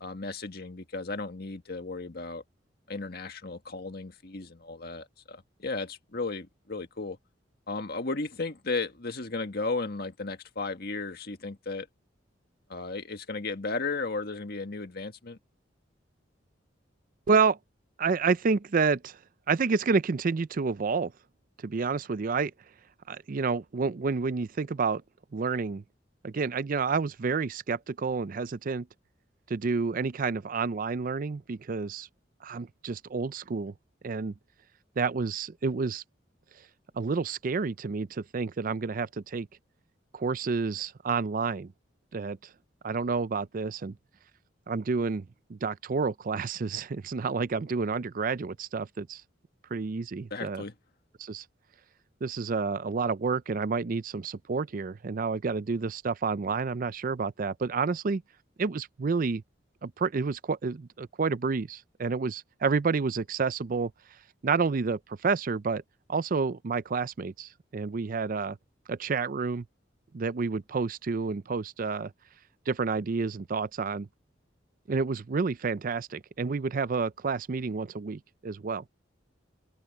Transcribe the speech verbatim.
uh, messaging because I don't need to worry about international calling fees and all that. So yeah, it's really really cool. Um, uh, where do you think that this is gonna go in like the next five years? Do you think that uh, it's gonna get better, or there's gonna be a new advancement? Well, I I think that I think it's gonna continue to evolve, to be honest with you. I I you know, when when when you think about learning, again, I you know, I was very skeptical and hesitant to do any kind of online learning because I'm just old school, and that was it was a little scary to me to think that I'm gonna have to take courses online that I don't know about this, and I'm doing doctoral classes. It's not like I'm doing undergraduate stuff that's pretty easy. Uh, Exactly. this is this is a, a lot of work, and I might need some support here. And now I've got to do this stuff online. I'm not sure about that, but honestly, it was really a pr- it was quite a, quite a breeze, and it was everybody was accessible, not only the professor but also my classmates. And we had a a chat room that we would post to and post uh, different ideas and thoughts on, and it was really fantastic. And we would have a class meeting once a week as well.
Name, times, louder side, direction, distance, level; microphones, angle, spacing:
voice 1, 0.0-2.4 2.9-7.2 7.7-11.9 12.7-15.4 50.3-50.7, left 3 dB, 55° left, 1.7 m, -35 dB
voice 2, 17.3-17.6 18.0-19.2 19.5-21.1 21.6-22.5 23.1-25.0 25.3-25.8 26.2-28.9 29.5-32.1 32.4-33.7 34.0-34.3 35.0-36.0 36.9-39.5 40.1-41.7 42.1-42.4 42.8-43.9 44.7-49.2 49.7-50.6 51.2-51.4 52.2-58.2 58.6-59.4 59.8-63.9 64.4-65.8 66.1-68.6 68.9-69.6 70.1-72.1 72.7-74.1 74.9-78.8, right 4 dB, 50° right, 0.5 m, -29 dB
head